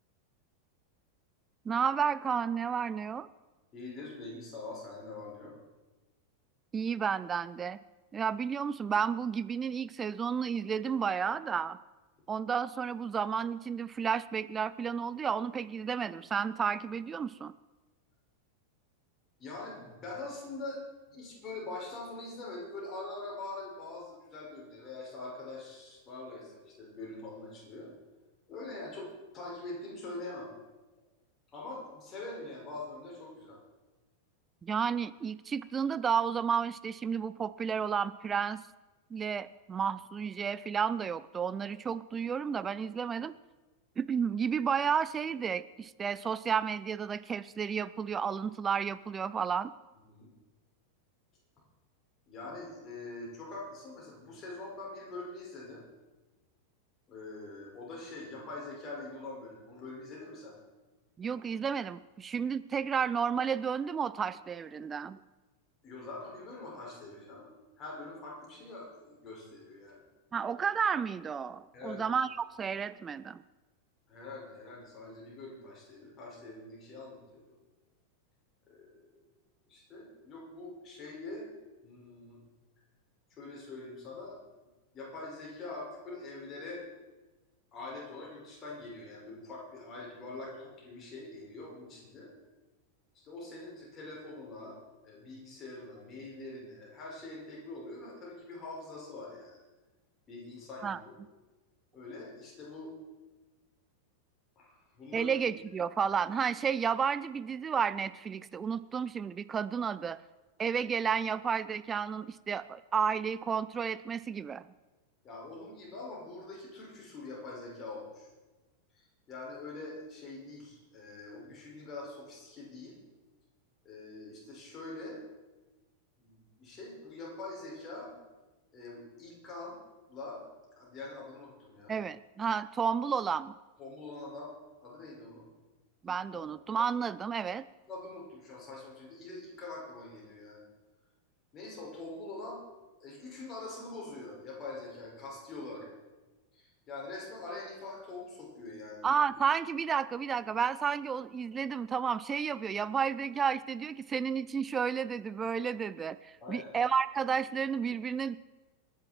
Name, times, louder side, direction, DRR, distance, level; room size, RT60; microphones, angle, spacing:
voice 1, 1.6-3.3 6.7-7.8 8.1-11.8 12.3-17.5 34.6-38.6 39.1-43.3 44.0-49.7 61.2-65.2 70.3-73.4 100.8-101.0 105.1-110.2 110.6-114.6 131.9-133.5 136.0-137.7 149.0-158.4, right 6 dB, 20° right, 15 dB, 0.5 m, -32 dB
voice 2, 3.7-5.5 19.4-20.8 21.1-27.9 28.5-30.5 31.5-33.6 50.1-50.3 52.3-55.8 57.1-60.6 65.8-67.5 67.8-70.0 71.7-72.1 74.1-77.4 78.7-79.1 79.7-81.5 81.8-82.4 83.3-84.4 84.9-86.8 87.7-92.3 93.1-94.8 95.0-99.6 100.3-101.2 101.9-102.9 104.6-105.3 115.2-118.3 118.9-123.0 123.8-125.2 126.2-128.2 128.7-129.8 130.1-130.4 130.8-131.9 133.8-134.5 134.8-135.5 136.0-136.4 137.9-140.7 141.5-142.6 143.0-145.9 146.5-149.4 156.4-156.7, left 2 dB, 30° left, -3 dB, 5.8 m, -44 dB
26.5 x 10.5 x 4.5 m, 1.2 s
figure-of-eight pair, 90°, 0 cm